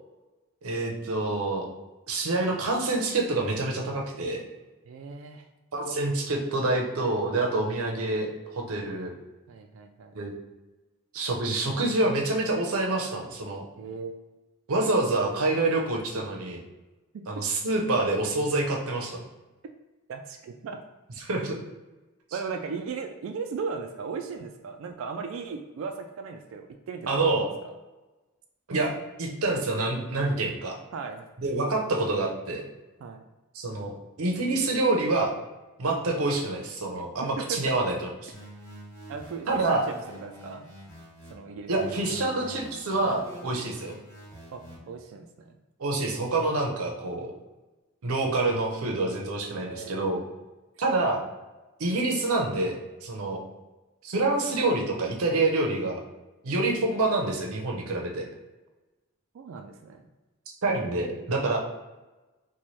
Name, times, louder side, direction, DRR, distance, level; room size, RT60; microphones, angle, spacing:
voice 1, 0.6-1.7 2.1-4.4 5.7-9.1 10.1-10.3 11.1-13.6 14.7-16.6 17.3-19.2 21.2-21.6 27.1-27.5 28.7-28.9 29.2-30.8 31.4-32.6 33.5-35.3 35.8-38.3 39.5-39.9 41.7-43.9 45.8-47.3 48.0-50.2 50.8-51.2 51.8-53.4 54.0-56.0 56.4-58.3 60.6-61.6, right 2 dB, 90° right, 0 dB, 0.7 m, -27 dB
voice 2, 4.9-5.5 9.5-10.1 13.8-14.1 20.1-20.8 22.3-27.3 27.6-27.7 30.9-31.3 33.0-33.2 37.0-37.1 37.5-37.6 39.1-39.8 40.2-40.7 41.3-42.0 44.5-44.6 44.9-45.6 49.5-50.2 59.3-60.0, right 5 dB, 65° right, 4 dB, 0.3 m, -37 dB
sound 1, 38.3-41.3 41.7-44.7, equal, 15° left, 1.4 m, -46 dB
4.1 x 2.3 x 3.1 m, 1.1 s
head